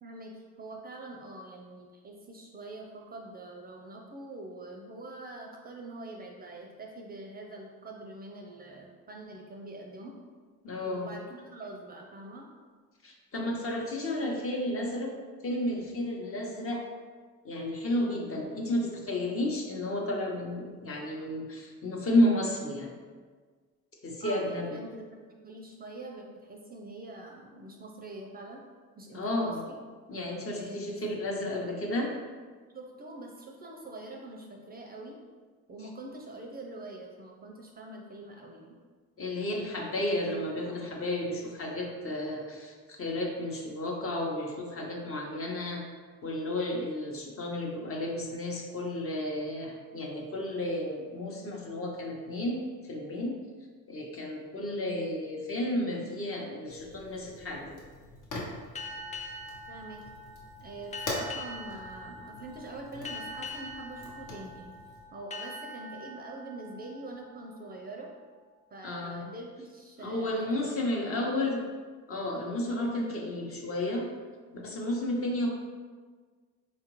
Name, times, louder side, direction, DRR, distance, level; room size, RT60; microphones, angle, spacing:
voice 1, 0.0-10.2 10.8-12.5 24.2-25.0 25.4-28.6 29.0-29.8 30.5-31.0 31.3-31.7 32.7-35.2 35.7-38.8 59.7-60.0 60.6-64.7 65.1-68.1 68.7-70.7 71.0-71.5 72.8-72.9, right 2 dB, 30° right, 1 dB, 0.5 m, -44 dB
voice 2, 10.6-11.1 13.0-15.1 15.4-16.8 17.4-22.9 24.0-24.8 29.1-29.7 30.1-32.1 39.2-45.8 46.2-53.4 53.9-57.8 68.8-69.2 70.0-71.6 72.1-74.1 74.5-75.5, left 1 dB, 45° left, -1 dB, 0.8 m, -32 dB
Fire, 56.7-65.0, left 2 dB, 70° left, 1.0 m, -43 dB
sound 1, 58.7-68.0, left 2 dB, 20° left, 0.5 m, -43 dB
3.8 x 2.4 x 3.0 m, 1.5 s
cardioid pair, 80°, 32 cm